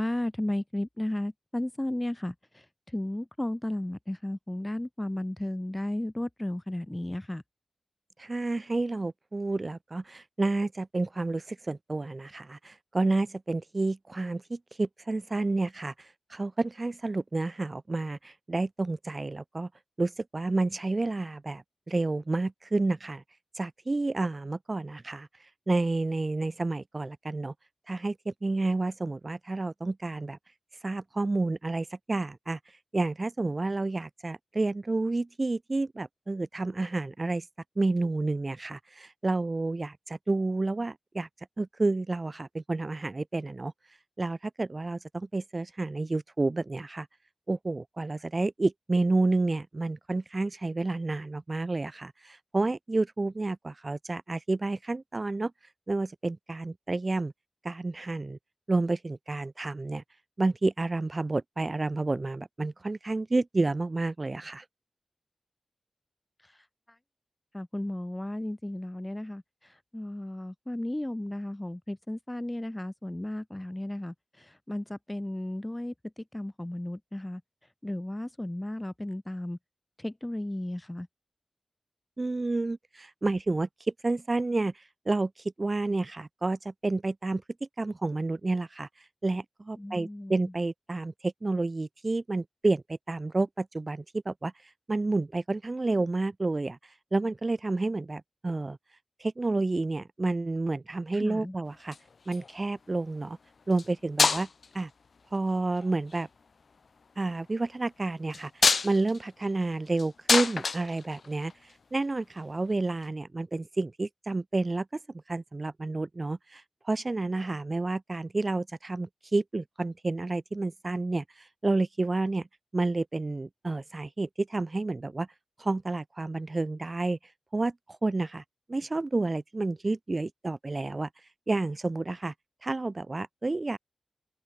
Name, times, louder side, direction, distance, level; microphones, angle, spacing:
voice 1, 0.0-2.3 2.9-7.4 67.5-69.4 69.9-75.9 76.3-77.4 77.8-79.6 80.0-81.1 89.8-90.5 101.1-101.5, left 1 dB, 15° left, 2.1 m, -34 dB
voice 2, 8.2-19.7 20.0-23.2 23.5-25.3 25.7-27.5 27.9-30.4 30.8-32.6 32.9-37.5 37.8-41.3 41.6-43.7 44.2-47.1 47.5-55.5 55.9-57.3 57.6-58.4 58.7-60.0 60.4-64.6 82.2-83.7 84.0-87.4 87.8-88.9 89.2-94.5 94.9-98.8 99.2-102.0 102.3-103.4 103.7-104.5 104.7-104.9 105.3-106.3 107.2-114.9 115.3-122.5 122.7-125.3 125.6-127.2 127.5-128.4 128.7-131.1 131.5-132.3 132.6-133.8, right 2 dB, 35° right, 1.0 m, -30 dB
sound 1, 101.8-102.6 103.7-103.9 104.2-104.8 105.8-106.2 108.3-111.7 113.0-113.1, left 4 dB, 75° left, 0.3 m, -27 dB
wide cardioid pair, 100°, 0 cm